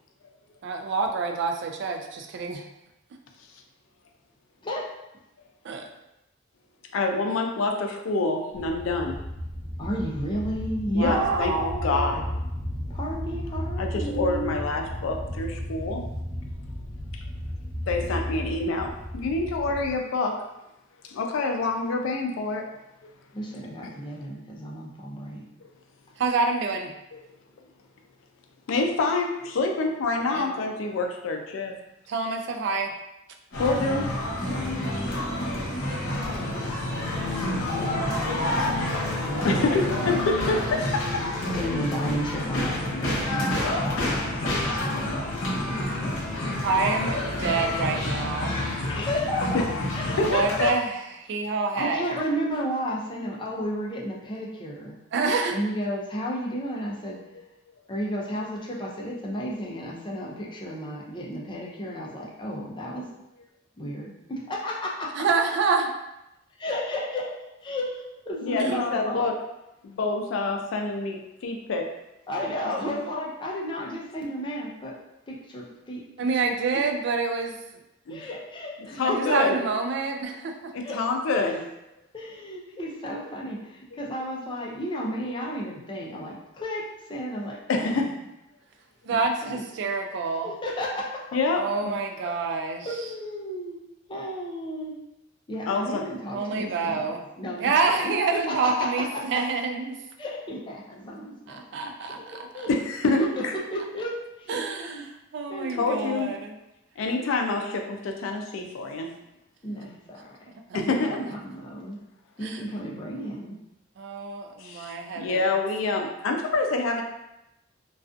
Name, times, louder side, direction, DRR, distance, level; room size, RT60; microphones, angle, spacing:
voice 1, 0.6-2.7 5.6-5.9 11.0-11.8 26.2-26.9 30.3-30.5 32.1-32.9 39.5-40.2 46.6-48.6 50.2-52.0 55.1-55.6 65.2-65.9 68.6-68.8 76.2-77.6 79.0-80.7 89.1-90.5 91.6-92.9 96.3-97.2 97.6-99.9 101.5-102.5 104.5-105.0 105.3-106.6 110.5-110.8 112.4-112.6 114.0-115.5, right 4 dB, 60° right, 4 dB, 0.3 m, -27 dB
voice 2, 6.9-9.2 10.9-11.5 11.8-12.2 13.8-16.0 17.9-20.4 21.0-22.7 23.0-23.1 23.8-24.0 28.7-31.8 33.6-34.1 34.5-34.7 39.4-41.5 48.9-49.0 49.5-49.7 50.2-50.7 57.4-57.5 68.4-69.3 69.8-71.9 72.8-73.0 78.1-78.3 79.0-79.6 80.7-81.6 83.9-84.0 87.7-88.1 91.3-91.9 95.7-96.0 102.7-103.5 105.8-106.3 107.0-109.1 110.7-111.2 114.6-117.0, left 3 dB, 85° left, 3 dB, 0.4 m, -27 dB
sound 1, 8.5-19.9, equal, 40° right, 0.8 m, -34 dB
voice 3, 9.8-12.2 12.9-14.5 23.3-25.4 34.3-35.8 37.6-38.7 39.2-39.9 41.5-46.1 48.8-49.7 49.9-50.2 51.7-55.0 55.5-57.2 57.9-63.1 63.8-65.1 66.6-67.3 67.6-69.2 72.3-74.9 75.3-76.3 78.1-79.6 80.8-81.0 81.3-81.5 82.1-88.0 89.1-89.6 90.4-91.2 92.2-92.3 92.8-93.8 94.1-95.0 95.5-97.7 98.0-99.1 99.3-99.4 100.2-101.6 102.3-102.7 103.2-103.3 103.7-105.0 105.5-106.3 109.6-110.2 110.8-112.0 112.4-113.6, equal, 25° left, -3 dB, 0.4 m, -33 dB
sound 2, 33.5-50.7, left 1 dB, 70° left, 0.8 m, -28 dB
2.4 x 2.3 x 2.4 m, 0.90 s
head